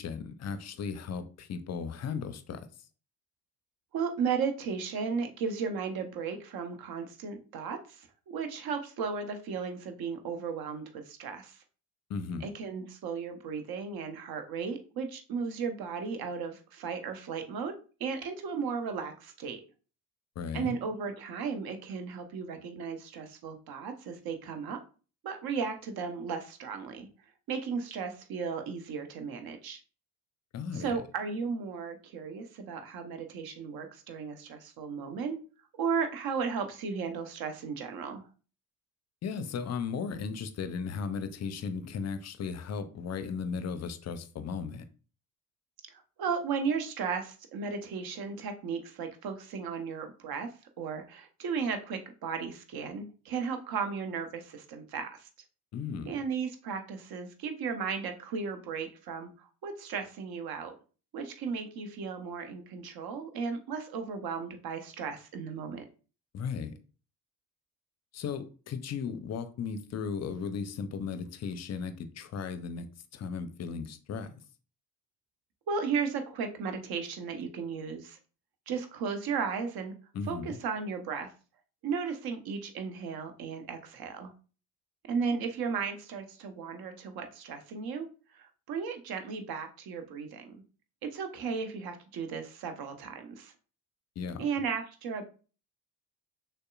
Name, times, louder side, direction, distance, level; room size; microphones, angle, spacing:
voice 1, 0.0-2.7 12.1-12.5 20.4-20.8 30.5-31.0 39.2-44.8 55.7-56.1 66.3-66.7 68.1-72.9 73.1-74.3 80.1-80.6 94.2-94.4, left 6 dB, 35° left, 0.5 m, -36 dB
voice 2, 3.9-11.6 12.4-17.7 18.0-19.6 20.5-24.8 25.2-27.1 27.5-29.8 30.7-35.4 35.8-38.3 45.9-50.5 50.8-55.3 56.0-60.7 61.1-65.8 75.7-78.2 78.7-79.9 80.3-81.3 81.8-84.3 85.1-88.1 88.3-90.6 91.0-93.5 94.4-95.2, right 5 dB, 50° right, 0.9 m, -35 dB
6.3 x 2.2 x 2.4 m
figure-of-eight pair, 50°, 46 cm